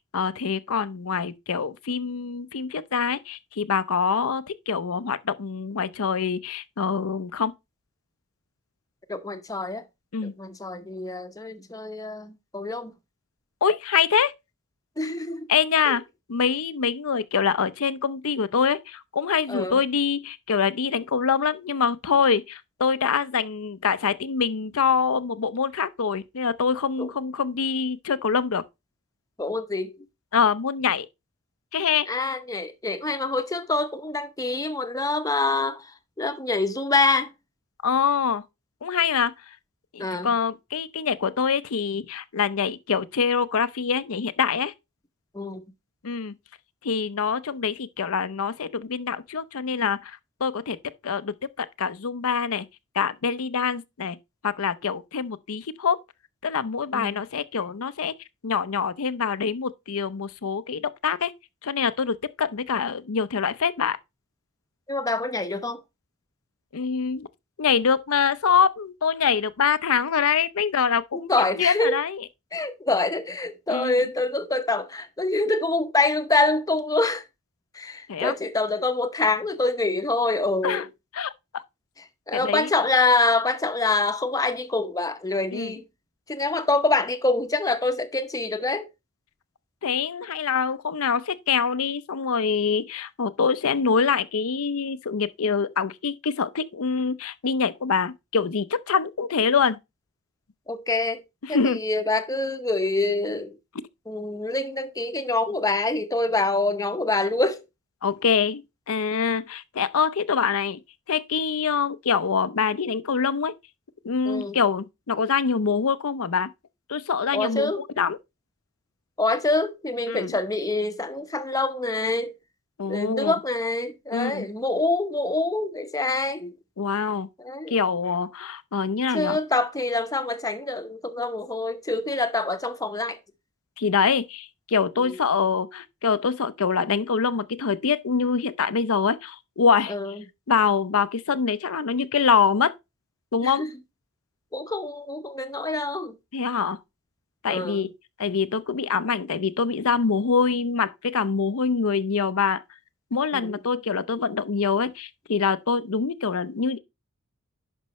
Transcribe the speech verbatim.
Ờ, thế còn ngoài kiểu phim phim viết ra ấy, thì bà có thích kiểu hoạt động ngoài trời ờ, không? Hoạt động ngoài trời á, Ừ. hoạt động ngoài trời thì ờ, chơi chơi ờ, cầu lông. Ui hay thế. Ê nha, mấy mấy người kiểu là ở trên công ty của tôi ấy cũng hay rủ Ờ. tôi đi kiểu là đi đánh cầu lông lắm, nhưng mà thôi, tôi đã dành cả trái tim mình cho một bộ môn khác rồi nên là tôi không bộ, không không đi chơi cầu lông được. bộ môn gì? Ờ, môn nhảy. He he. À, nhảy nhảy cũng hay mà hồi trước tôi cũng đăng ký một lớp ờ, lớp nhảy Zumba. Ờ, cũng hay mà. Ờ. Còn cái cái nhảy của tôi ấy thì là nhảy kiểu choreography ấy, nhảy hiện đại ấy. Ừ. Ừ. Thì nó trong đấy thì kiểu là nó sẽ được biên đạo trước, cho nên là tôi có thể tiếp ờ, được tiếp cận cả Zumba này, cả belly dance này, hoặc là kiểu thêm một tí hip hop. Tức là mỗi bài Ừ. nó sẽ kiểu nó sẽ nhỏ nhỏ thêm vào đấy một điều một số cái động tác ấy, cho nên là tôi được tiếp cận với cả nhiều thể loại phết bạn. Nhưng mà bà có nhảy được không? Ừm, nhảy được mà shop, tôi nhảy được ba tháng rồi đấy, bây giờ là cũng nhuyễn Giỏi nhuyễn rồi đấy. giỏi thế. tôi Ừ, tôi lúc tôi tập tôi tôi có vung tay lung ta lung tung luôn. thế Tôi á. chỉ tập được có một tháng rồi tôi nghỉ thôi. Ừ. cái Ờ, quan đấy. trọng là quan trọng là không có ai đi cùng và lười Ừ. đi, chứ nếu mà tôi có bạn đi cùng thì chắc là tôi sẽ kiên trì được đấy. Thế hay là hôm nào xét kèo đi, xong rồi ờ, tôi sẽ nối lại cái sự nghiệp yêu- à, cái, cái sở thích ừm, đi nhảy của bà, kiểu gì chắc chắn cũng thế luôn. Ok, thế thì bà cứ gửi ừ, link đăng ký cái nhóm của bà ấy, thì tôi vào nhóm của bà luôn. Ok. À, thế ơ thế tôi bảo này, thế cái ờ, kiểu ờ, bà đi đánh cầu lông ấy, ừm, Ừ. kiểu nó có ra nhiều mồ hôi không hả bà? Tôi sợ ra nhiều Có mồ chứ, hôi lắm. có chứ, thì mình phải Ừ. chuẩn bị sẵn khăn lông này, Ồ. rồi nước này, Ừ. đấy, mũ mũ để trai. Wow. Đấy. Kiểu ờ, ờ, như nào nhở? Chứ tập thì làm sao mà tránh được không ra mồ hôi, trừ khi là tập ở trong phòng lạnh. Thì đấy, kiểu tôi Ừ. sợ, kiểu tôi sợ kiểu là đánh cầu lông mà cái thời tiết như hiện tại bây giờ ấy. Uầy, Ừ. vào vào cái sân đấy chắc là nó như cái lò mất, đúng không? cũng không cũng không đến nỗi đâu. Thế hả? tại Ừ. vì tại vì tôi cứ bị ám ảnh, tại vì tôi bị ra mồ hôi mặt với cả mồ hôi người nhiều bà. Mỗi lần mà Ừ. tôi kiểu là tôi vận động nhiều ấy thì là tôi đúng như kiểu là như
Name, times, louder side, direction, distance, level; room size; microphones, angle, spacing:
voice 1, 0.1-7.5 10.1-10.3 13.6-14.3 15.5-16.0 16.3-28.6 30.3-31.1 31.7-32.1 37.8-38.4 38.8-39.3 39.9-44.7 46.0-46.3 46.8-50.8 51.0-52.6 52.9-54.2 54.4-56.0 56.4-58.1 58.4-61.3 61.6-64.0 66.7-67.3 67.6-71.3 71.5-72.2 73.7-73.9 78.1-78.3 80.6-80.8 81.1-81.6 82.3-82.7 85.5-85.8 89.8-99.8 101.4-101.8 108.0-108.6 108.9-110.8 111.1-113.5 114.0-116.5 116.9-117.7 118.0-118.2 120.1-120.4 122.8-123.3 124.1-124.5 126.8-127.3 127.7-129.4 133.8-139.9 140.5-142.7 143.3-143.6 146.3-146.8 147.4-147.9 148.2-152.6 153.1-156.8, left 6 dB, 75° left, 0.6 m, -24 dB
voice 2, 9.1-9.8 10.2-12.9 15.0-15.5 15.9-16.0 19.5-19.8 27.0-27.1 29.4-29.9 32.1-35.9 36.2-37.3 40.0-40.3 45.3-45.6 56.9-57.2 64.9-65.8 71.1-72.0 72.5-77.2 77.7-80.9 82.3-85.8 86.3-88.9 100.7-101.2 101.5-103.5 104.1-107.6 114.3-114.6 117.3-117.9 119.2-122.3 122.9-126.5 127.4-127.7 129.1-133.2 135.0-135.2 139.9-140.2 143.4-143.7 144.5-146.1 147.5-147.9 153.3-153.6, left 2 dB, 15° left, 0.8 m, -25 dB
11.0 x 5.3 x 3.0 m
head